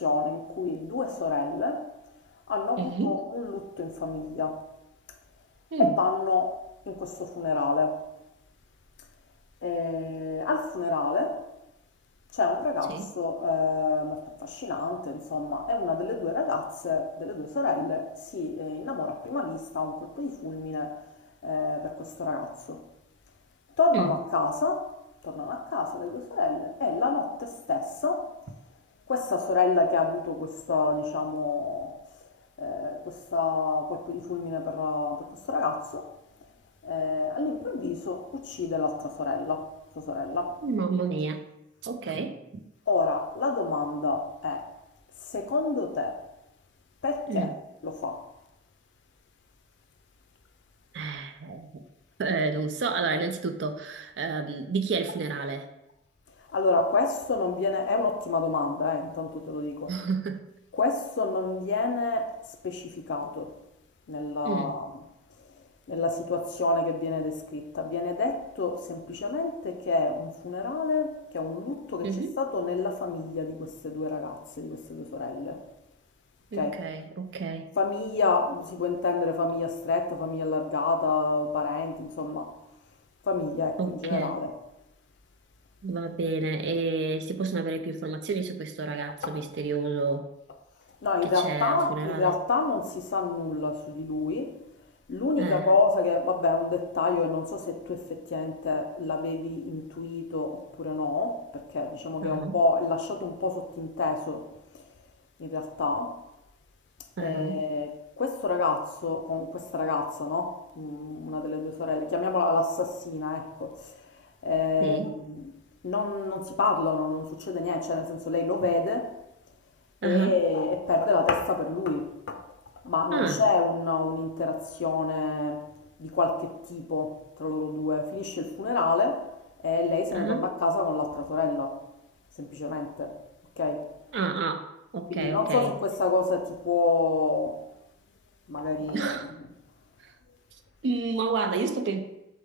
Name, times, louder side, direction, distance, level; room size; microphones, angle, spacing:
voice 1, 0.0-1.8 2.5-4.6 5.8-6.6 6.9-8.0 9.6-11.4 12.3-21.0 21.4-22.8 23.8-24.8 25.2-28.3 29.1-32.0 32.6-36.1 36.8-39.7 40.0-40.6 42.9-44.7 45.3-46.2 47.0-47.5 47.8-48.2 56.5-59.9 60.7-62.3 62.6-63.5 64.1-64.9 65.9-72.1 72.4-75.6 76.6-76.8 77.8-82.5 83.3-84.5 89.2-89.3 91.0-94.5 95.1-104.5 105.4-106.2 107.2-113.8 114.4-115.4 115.8-119.1 120.0-122.4 122.8-125.6 126.0-129.3 129.6-131.8 132.4-133.1 133.6-133.9 135.1-137.6 138.5-139.1, left 3 dB, 85° left, 0.5 m, -28 dB
voice 2, 2.8-3.2 5.7-6.0 12.9-13.1 23.9-24.2 40.6-41.5 41.8-42.6 47.3-47.5 50.9-51.8 52.2-55.7 59.9-60.5 64.4-64.7 72.0-72.4 76.5-77.7 83.8-84.3 85.8-90.2 91.2-92.3 95.4-95.7 102.2-102.6 107.2-107.6 114.8-115.1 118.6-118.7 120.0-120.4 123.1-123.4 130.1-130.4 134.1-135.7 138.8-139.3 140.0-140.1 140.8-142.0, right 4 dB, 80° right, 0.4 m, -30 dB
6.4 x 2.1 x 3.5 m
head